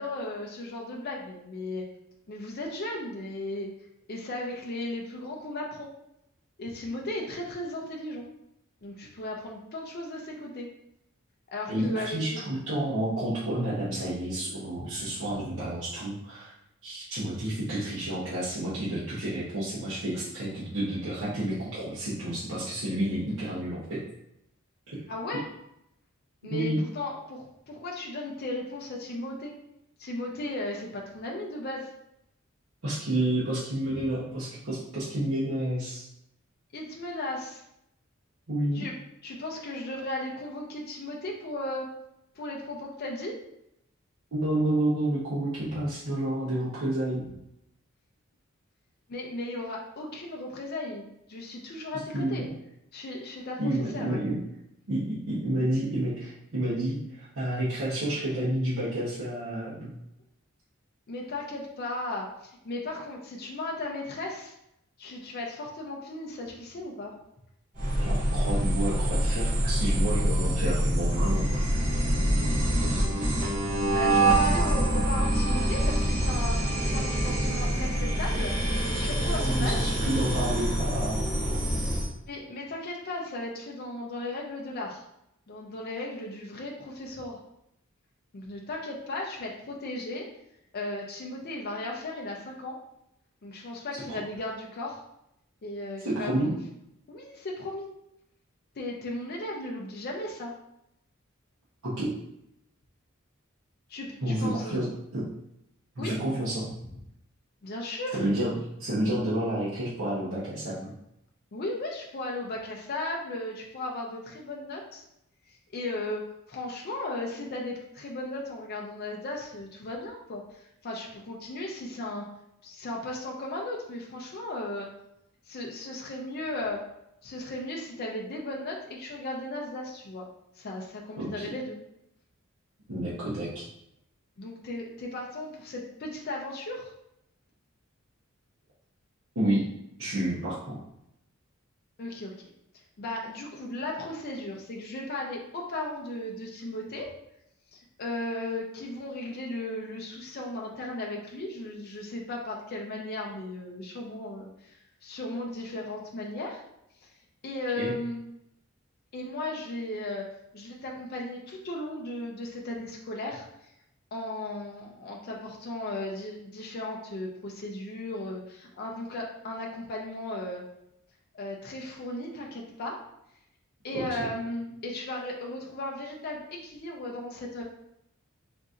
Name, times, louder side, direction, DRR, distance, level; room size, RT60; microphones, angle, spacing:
voice 1, 0.0-1.8 2.3-3.7 4.1-5.9 6.6-8.3 8.8-10.7 11.5-12.4 14.8-14.9 15.3-15.5 25.1-25.5 26.4-29.5 30.0-31.9 36.7-37.6 38.7-38.9 39.2-41.9 42.4-43.4 49.1-52.4 52.9-54.2 61.1-64.5 65.0-67.1 72.8-73.2 73.7-78.6 78.9-79.9 80.3-80.4 82.3-85.0 85.5-87.4 88.3-90.3 90.7-92.8 93.4-95.0 95.6-96.6 97.1-97.9 98.8-100.5 103.9-104.8 106.0-106.2 107.6-108.2 111.5-115.0 115.5-122.3 122.6-124.9 125.5-126.8 127.2-130.3 130.6-131.8 134.4-136.9 142.0-142.3 143.0-147.1 147.7-156.6 157.4-158.2 159.1-163.7 164.1-170.6 171.3-173.0 173.8-177.6, left 1 dB, 45° left, -1 dB, 0.5 m, -36 dB
voice 2, 11.7-16.5 16.8-24.0 24.9-25.0 26.5-26.8 32.8-36.1 38.5-38.8 44.3-47.2 52.1-52.4 53.6-54.4 54.9-59.9 68.0-71.6 79.4-81.7 93.9-94.2 96.0-96.5 101.8-102.2 104.2-104.9 105.1-105.3 106.0-106.7 108.1-108.5 108.8-110.9 131.2-131.5 132.9-133.6 139.3-139.7 140.0-140.8 157.8-157.9 173.9-174.3, right 1 dB, 70° right, -10 dB, 0.8 m, -30 dB
sound 1, 67.7-82.1, right 1 dB, 35° right, 1.1 m, -25 dB
3.8 x 2.6 x 2.4 m, 0.81 s
head